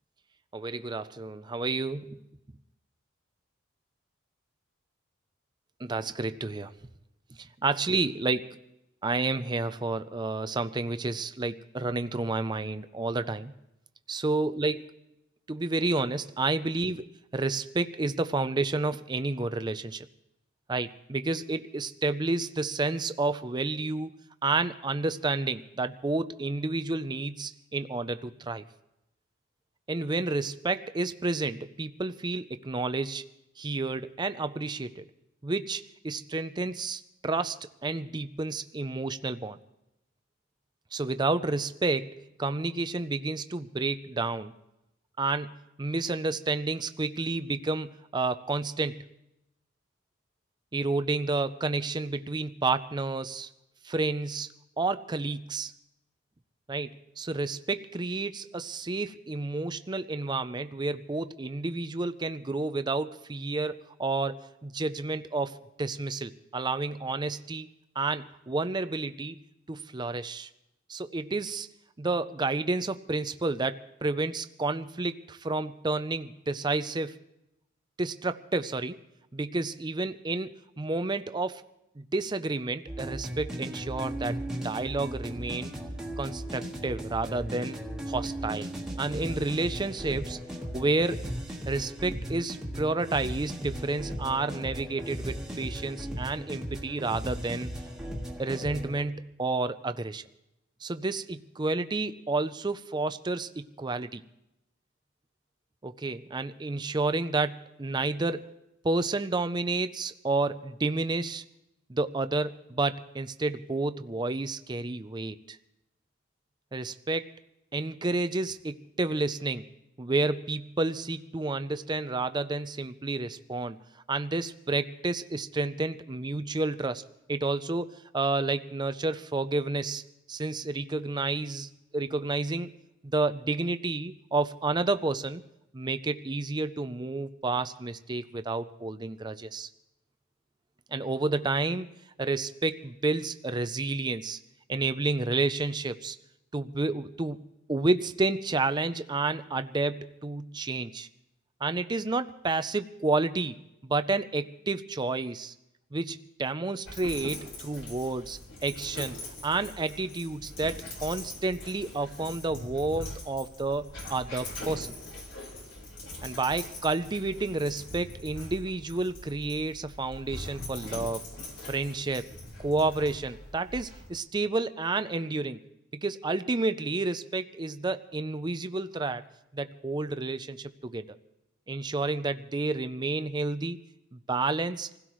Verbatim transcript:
A very good afternoon. How are you? That's great to hear. Actually, like I am here for uh, something which is like running through my mind all the time. So, like to be very honest, I believe respect is the foundation of any good relationship, right? Because it establishes the sense of value and understanding that both individual needs in order to thrive. And when respect is present, people feel acknowledged, heard, and appreciated, which strengthens trust and deepens emotional bond. So, without respect, communication begins to break down, and misunderstandings quickly become uh, constant, eroding the connection between partners, friends, or colleagues. Right, so respect creates a safe emotional environment where both individual can grow without fear or judgment of dismissal, allowing honesty and vulnerability to flourish. So it is the guidance of principle that prevents conflict from turning decisive destructive, sorry, because even in moment of disagreement, respect ensure that dialogue remain constructive rather than hostile. And in relationships where respect is prioritized, difference are navigated with patience and empathy rather than resentment or aggression. So this equality also fosters equality, okay, and ensuring that neither person dominates or diminish the other, but instead both voice carry weight. Respect encourages active listening, where people seek to understand rather than simply respond, and this practice strengthened mutual trust. It also uh, like nurture forgiveness, since recognize recognizing the dignity of another person make it easier to move past mistake without holding grudges. And over the time, respect builds resilience, enabling relationships to wi- to withstand challenge and adapt to change. And it is not passive quality but an active choice, which demonstrate through words, action, and attitudes that constantly affirm the worth of the other person. And by cultivating respect, individual creates a foundation for love, friendship, cooperation that is stable and enduring, because ultimately respect is the invisible thread that hold relationship together, ensuring that they remain healthy, balanced,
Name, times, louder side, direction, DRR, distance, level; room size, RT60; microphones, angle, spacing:
voice 1, 0.5-2.2 5.8-6.7 7.4-8.6 9.0-13.5 14.1-14.9 15.5-17.1 17.3-20.1 20.7-24.1 24.4-28.6 29.9-33.2 33.6-35.0 35.4-39.6 40.9-44.5 45.2-49.0 50.7-53.5 53.8-54.5 54.8-55.7 56.7-67.7 68.0-69.4 69.7-70.5 70.9-71.7 72.0-77.2 78.0-79.0 79.3-81.6 82.0-84.4 84.6-85.7 86.2-87.8 88.1-88.7 89.0-90.4 90.7-91.2 91.7-97.7 98.4-100.2 100.8-104.2 105.8-108.5 108.8-111.4 111.9-115.6 116.7-117.3 117.7-119.6 120.0-123.8 124.1-127.0 127.3-130.0 130.3-132.7 133.1-135.4 135.7-139.7 140.9-141.9 142.2-144.4 144.7-146.2 146.5-147.4 147.7-151.1 151.6-153.6 153.8-155.5 155.9-159.2 159.4-165.0 166.2-171.2 171.7-172.3 172.6-175.6 175.9-179.2 179.5-181.2 181.7-183.8 184.1-184.9, right 3 dB, 20° right, 11 dB, 0.5 m, -30 dB
sound 1, 82.9-99.0, right 1 dB, 5° right, 1.5 m, -37 dB
Dog, 156.8-174.1, left 1 dB, 65° left, 4.7 m, -42 dB
26.5 x 16.5 x 3.1 m, 0.87 s
head